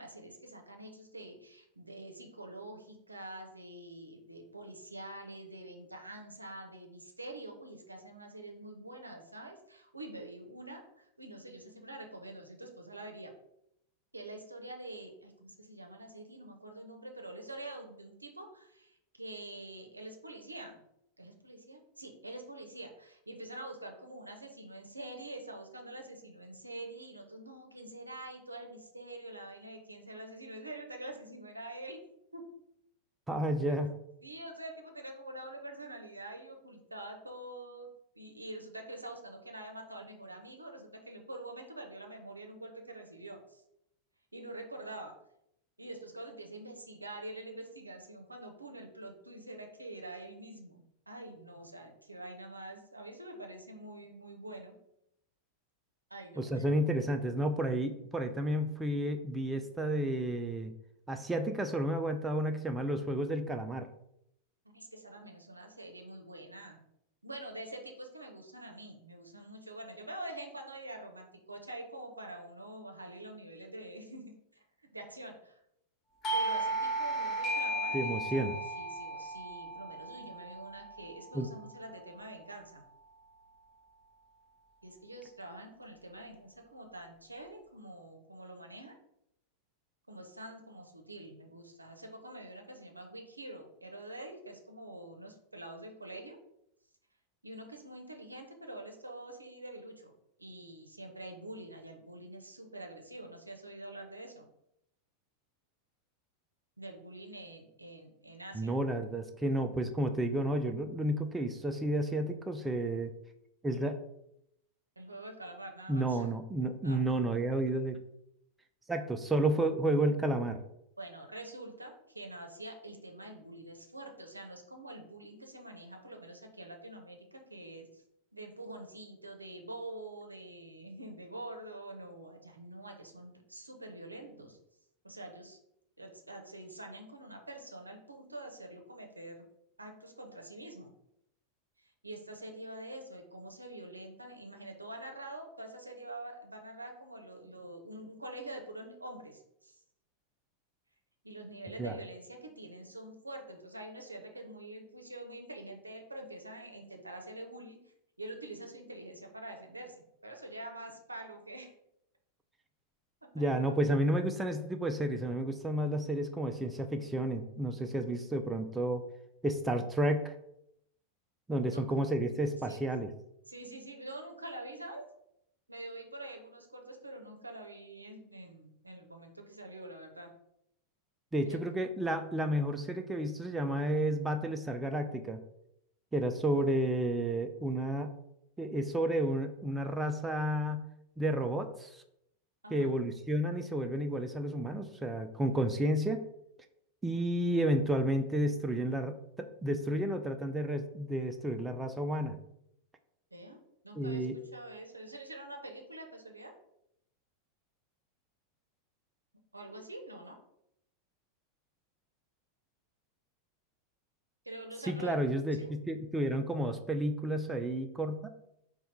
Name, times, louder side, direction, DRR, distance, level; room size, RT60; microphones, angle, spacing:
voice 1, 0.0-13.3 14.1-20.8 21.2-32.0 32.3-32.4 33.7-33.8 34.2-43.6 44.3-45.1 45.8-54.8 56.1-56.7 64.6-66.8 67.2-74.6 74.9-75.6 76.3-82.8 84.8-89.0 90.1-96.4 97.4-100.1 100.4-104.4 106.8-108.7 115.0-116.3 116.8-117.0 121.0-128.0 128.3-134.6 135.0-135.6 136.0-139.4 139.8-140.9 141.8-149.8 151.2-157.8 158.2-161.7 163.4-163.8 171.7-171.8 172.7-172.8 173.5-175.1 175.7-180.3 181.4-181.6 192.6-192.9 203.3-204.3 204.5-206.5 209.5-210.4 214.4-215.1 215.6-215.7, right 1 dB, 85° right, 4 dB, 0.6 m, -46 dB
voice 2, 33.3-33.9 56.4-60.7 61.1-63.9 77.9-78.5 81.3-81.5 108.5-113.1 113.6-114.0 115.9-118.0 118.9-120.6 151.8-151.9 163.3-169.0 169.4-170.3 171.5-173.1 181.3-185.4 186.1-188.1 188.6-190.9 191.2-192.0 192.7-196.2 197.0-202.4 204.0-204.4 214.9-218.2, right 1 dB, 10° right, 6 dB, 0.4 m, -31 dB
Doorbell, 76.2-81.5, right 1 dB, 30° left, 0.7 m, -35 dB
4.3 x 2.3 x 4.1 m, 0.77 s
figure-of-eight pair, 90°, 0 cm